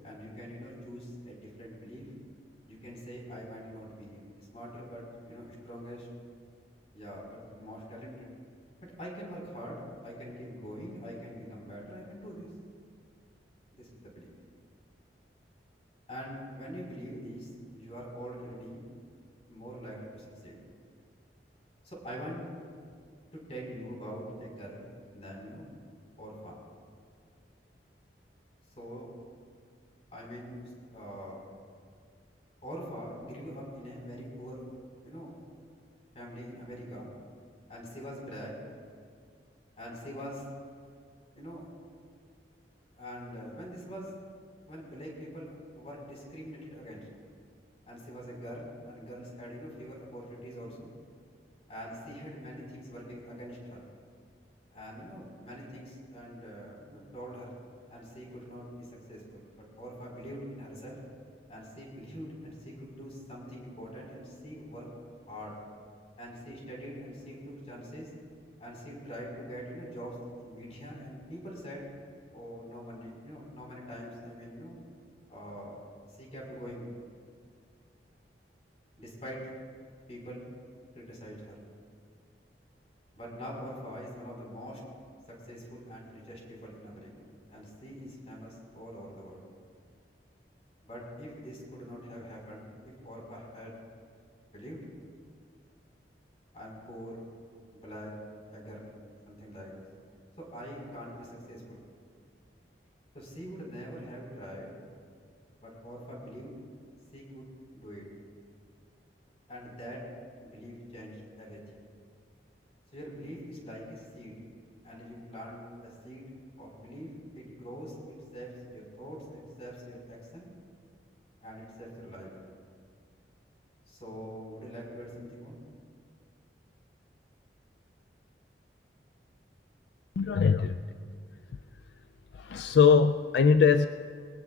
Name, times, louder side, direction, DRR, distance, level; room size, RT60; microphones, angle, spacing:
voice 1, 0.0-2.1 2.7-6.1 6.9-8.3 9.0-12.5 13.7-14.3 16.1-18.8 19.5-20.6 21.8-22.4 23.3-24.9 25.1-25.7 26.2-26.6 28.8-29.1 30.1-31.4 32.6-34.6 35.0-35.3 36.1-37.1 37.7-38.5 39.8-40.4 41.3-41.6 42.9-44.2 44.7-47.1 47.9-50.9 51.7-53.9 54.7-57.5 57.9-61.0 61.5-64.9 65.3-65.6 66.2-68.1 68.6-71.9 72.3-74.8 75.3-75.8 76.2-76.9 79.0-79.4 80.1-80.4 80.9-81.6 83.1-84.8 85.3-87.1 87.4-89.4 90.8-92.6 93.0-93.7 94.5-94.8 96.5-97.2 97.7-98.1 98.5-98.9 99.3-99.9 100.4-101.8 103.1-104.7 105.6-106.5 107.1-108.0 109.5-110.0 110.4-111.8 112.9-114.3 114.8-116.3 116.6-120.5 121.4-122.3 123.9-125.6, equal, 40° left, -2 dB, 4.5 m, -44 dB
voice 2, 130.2-130.8 132.3-133.9, left 5 dB, 75° left, 10 dB, 0.3 m, -22 dB
21.5 x 20.0 x 2.4 m, 2.1 s
head